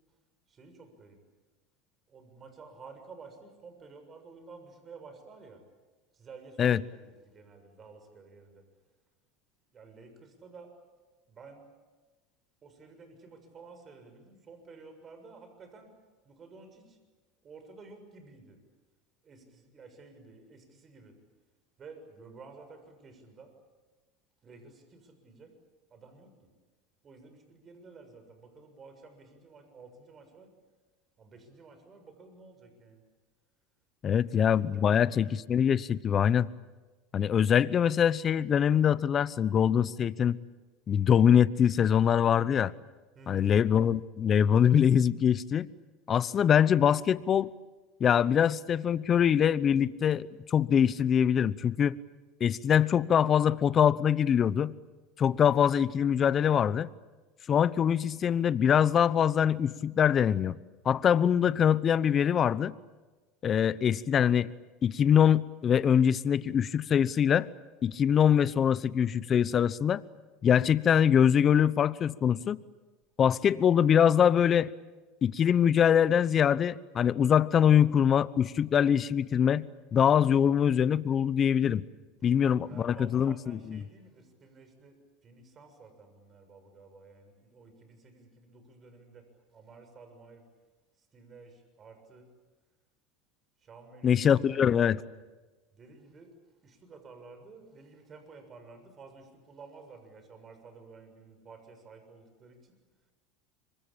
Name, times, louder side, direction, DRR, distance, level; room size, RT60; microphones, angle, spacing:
voice 1, 0.5-1.2 2.1-5.6 6.1-8.6 9.7-10.7 11.3-11.7 12.6-15.9 16.2-17.0 17.4-18.6 19.2-21.1 21.8-23.5 24.4-25.5 25.9-26.3 27.0-30.5 31.2-33.0 34.5-35.1 43.1-43.7 82.2-85.0 85.2-90.5 91.1-92.3 93.6-94.9 95.7-96.3 96.6-102.7, right 4 dB, 30° right, 8 dB, 6.8 m, -52 dB
voice 2, 34.0-36.5 37.1-40.4 40.9-42.7 43.3-45.7 46.1-47.5 48.0-52.0 52.4-54.7 55.2-56.9 57.5-60.6 60.8-62.7 63.4-64.5 64.8-67.5 67.8-70.0 70.4-72.6 73.2-74.7 75.2-79.6 79.9-81.8 82.2-83.8 94.0-95.0, left 8 dB, 35° left, 18 dB, 0.9 m, -24 dB
26.5 x 24.0 x 8.8 m, 1.2 s
supercardioid pair, 100°, 0 cm